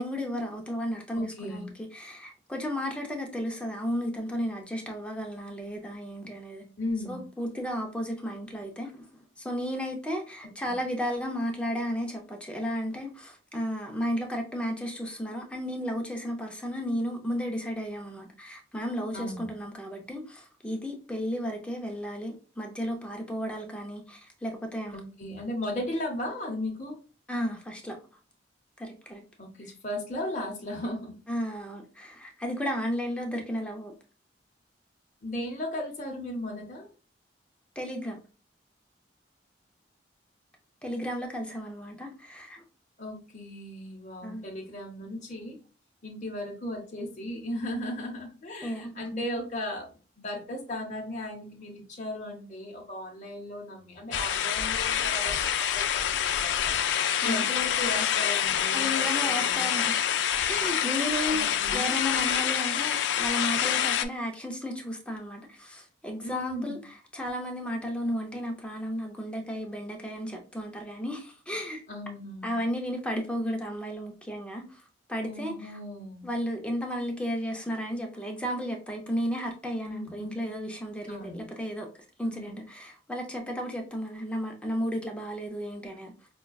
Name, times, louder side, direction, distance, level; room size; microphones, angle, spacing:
voice 1, 0.0-6.6 7.1-9.0 9.4-25.0 27.3-28.0 28.8-29.2 31.3-33.9 37.8-38.2 40.8-42.6 44.2-44.5 48.6-49.2 57.2-57.5 58.7-60.1 60.5-71.8 72.4-74.8 75.1-75.7 76.2-81.9 82.2-86.1, equal, 5° left, 0.4 m, -33 dB
voice 2, 1.1-1.7 6.8-7.2 10.4-10.8 19.1-19.5 24.9-27.0 29.4-31.2 35.2-36.9 43.0-45.6 46.0-49.9 50.2-56.8 57.2-59.7 61.3-62.0 66.2-66.8 71.9-72.6 75.2-76.3 79.8-80.5 81.1-81.4 82.2-82.6, left 1 dB, 40° left, 0.8 m, -36 dB
sound 1, 54.1-64.1, left 9 dB, 75° left, 0.3 m, -27 dB
4.9 x 2.2 x 2.3 m
head